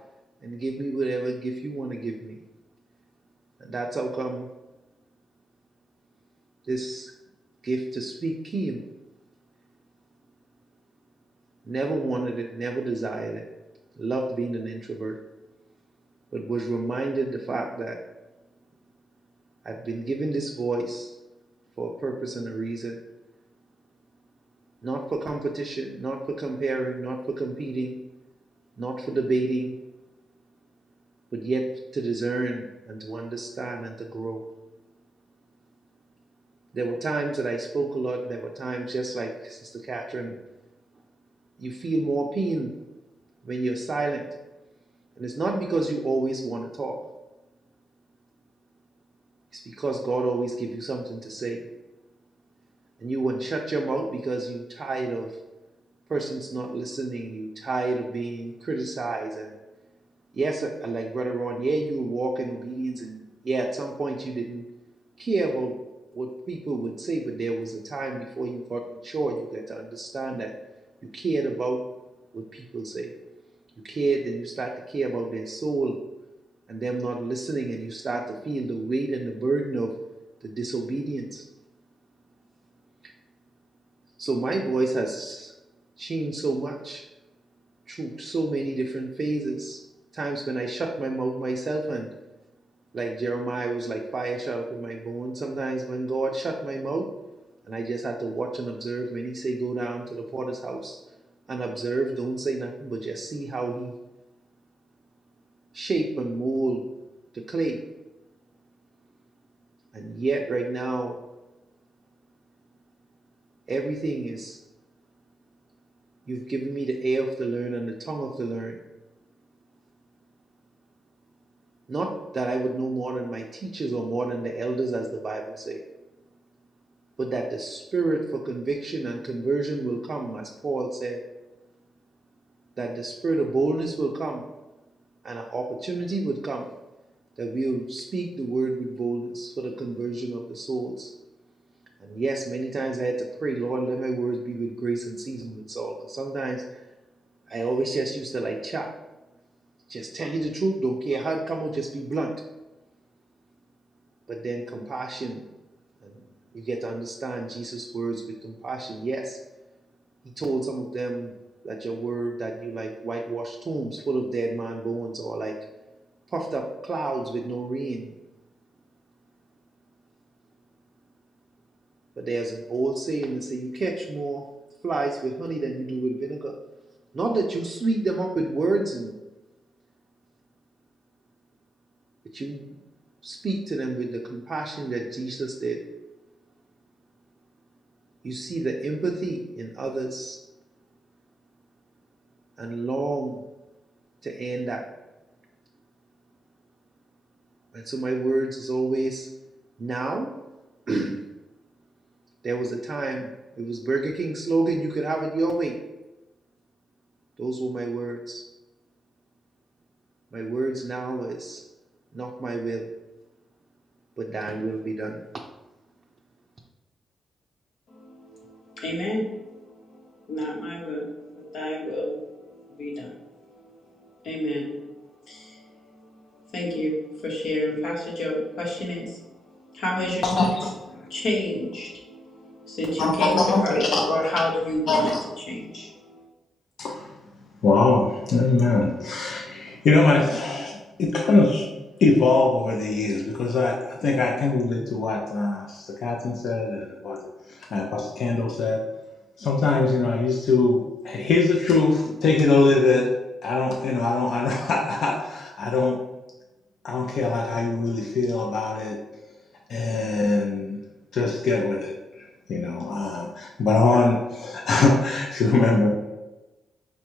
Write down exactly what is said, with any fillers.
and give me whatever gift you want to give me. And that's how come this gift to speak came. Never wanted it, never desired it. Loved being an introvert, but was reminded the fact that I've been given this voice for a purpose and a reason. Not for competition, not for comparing, not for competing, not for debating, but yet to discern and to understand and to grow. There were times that I spoke a lot. There were times, just like Sister Catherine, you feel more pain when you're silent. And it's not because you always want to talk. It's because God always gives you something to say. And you won't shut your mouth because you're tired of persons not listening. You're tired of being criticized. And yes, like Brother Ron, yeah, you were walking in obedience. And yeah, at some point you didn't care about what people would say. But there was a time before you got mature, you got to understand that you cared about what people say. You cared, then you start to care about their soul and them not listening. And you start to feel the weight and the burden of the disobedience. So my voice has changed so much through so many different phases. Times when I shut my mouth myself and like Jeremiah was like fire shut up in my bones. Sometimes when God shut my mouth and I just had to watch and observe. When he say go down to the potter's house and observe, don't say nothing, but just see how he shape and mold the clay. And yet right now, everything is, you've given me the ear of the learned and the tongue of the learned. Not that I would know more than my teachers or more than the elders, as the Bible says, but that the spirit for conviction and conversion will come, as Paul said. That the spirit of boldness will come and an opportunity would come that we will speak the word with boldness for the conversion of the souls. And yes, many times I had to pray, Lord, let my words be with grace and seasoned with salt. Because sometimes I always just used to like chat. Just tell you the truth, don't care how it come out, just be blunt. But then compassion, and you get to understand Jesus' words with compassion. Yes, he told some of them that your word, that you like whitewashed tombs full of dead man bones, or like puffed up clouds with no rain. But there's an old saying that says you catch more flies with honey than you do with vinegar. Not that you sweet them up with words, and, but you speak to them with the compassion that Jesus did. You see the empathy in others and long to end that. And so my words is always now. There was a time, it was Burger King's slogan, you could have it your way. Those were my words. My words now is, not my will, but thine will be done. Amen. Not my will, but thy will be done. Amen. Thank you for sharing. Pastor Joe, the question is, how has your life changed since you came to Christ, or how do you want it to change? Wow, amen. You know, I, it kind of evolved over the years, because I, I think I can relate to what uh, Sister Catherine said and what uh, Pastor Kendall said. Sometimes, you know, I used to, here's the truth, take it or leave it. I don't, you know, I don't, I don't, I, I don't, I don't care like how you really feel about it, and just get with it. You know, um, but on, if you remember,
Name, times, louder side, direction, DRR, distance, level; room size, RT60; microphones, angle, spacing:
voice 1, 0.4-2.4 3.6-4.5 6.7-7.1 7.6-8.8 11.6-13.4 14.0-15.2 16.3-18.0 19.6-21.1 21.8-23.0 24.8-28.0 28.8-29.7 31.3-31.6 31.9-34.4 36.7-40.4 41.6-42.7 43.4-44.3 45.2-47.0 49.5-51.6 53.0-55.4 56.1-59.6 60.3-64.6 65.2-65.8 66.1-70.5 71.1-71.8 72.3-73.1 73.8-76.0 76.7-80.0 80.4-81.4 83.0-83.1 84.2-85.5 86.0-87.0 87.9-89.8 90.1-92.1 92.9-97.1 97.6-101.0 101.5-103.9 105.7-106.8 107.3-107.8 109.9-111.2 113.7-114.6 116.3-118.8 121.9-125.8 127.2-131.2 132.8-134.5 135.2-136.7 137.4-141.1 142.0-146.9 147.5-148.9 149.9-152.3 154.3-155.4 156.0-156.1 156.5-159.4 160.4-161.3 161.6-165.6 166.3-168.1 172.2-174.5 174.8-176.5 177.1-179.2 182.3-182.8 183.2-185.8 188.2-190.4 192.6-193.4 194.2-194.8 197.7-199.3 199.8-200.3 200.9-201.2 202.4-203.3 203.6-205.7 207.4-208.4 210.3-211.6 212.1-212.9 214.2-215.2, right 3 dB, 40° right, 0 dB, 0.4 m, -29 dB
voice 2, 217.9-219.4 220.3-222.2 222.5-223.2 224.2-224.8 225.3-226.0 226.5-229.2 229.7-230.3 230.9-235.1 235.5-236.2, left 1 dB, 85° left, -3 dB, 1.1 m, -29 dB
voice 3, 230.2-230.7 233.0-234.0 234.9-235.2 236.8-237.1 237.6-241.7 242.0-247.2 247.7-248.8 249.4-253.1 253.4-256.0 256.8-259.0 259.7-260.8 261.1-265.9, left 3 dB, 70° left, 1 dB, 0.5 m, -22 dB
5.1 x 2.3 x 2.9 m, 1.0 s
cardioid pair, 115°, 0 cm